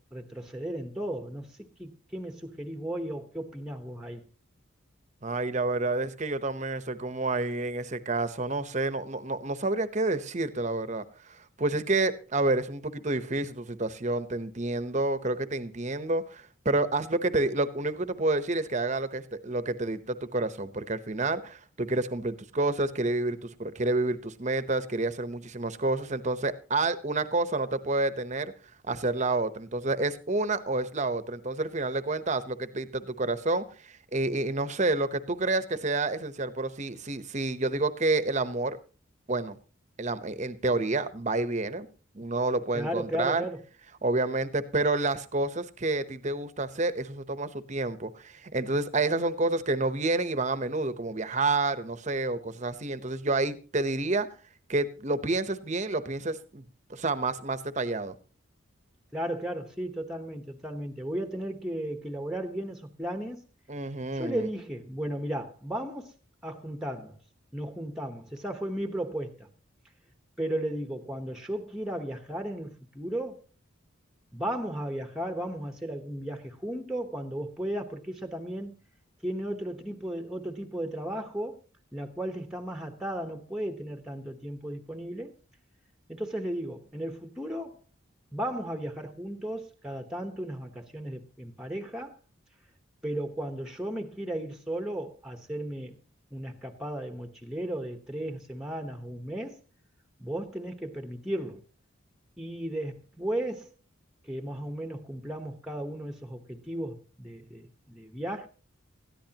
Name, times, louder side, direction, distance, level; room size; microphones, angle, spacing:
voice 1, 0.0-4.2 42.7-43.6 59.1-63.4 64.1-66.1 66.4-67.2 67.5-69.5 70.4-73.4 74.3-78.8 79.2-81.6 81.9-85.3 86.1-87.8 88.3-92.2 93.0-96.0 96.3-99.6 100.2-101.6 102.4-103.7 104.2-108.5, right 1 dB, ahead, 1.0 m, -35 dB
voice 2, 5.2-28.5 28.8-38.8 39.3-39.6 40.0-41.9 42.1-43.4 44.0-54.3 54.7-56.6 56.9-58.1 63.7-64.5, right 2 dB, 35° right, 0.9 m, -29 dB
19.5 x 14.0 x 2.9 m
head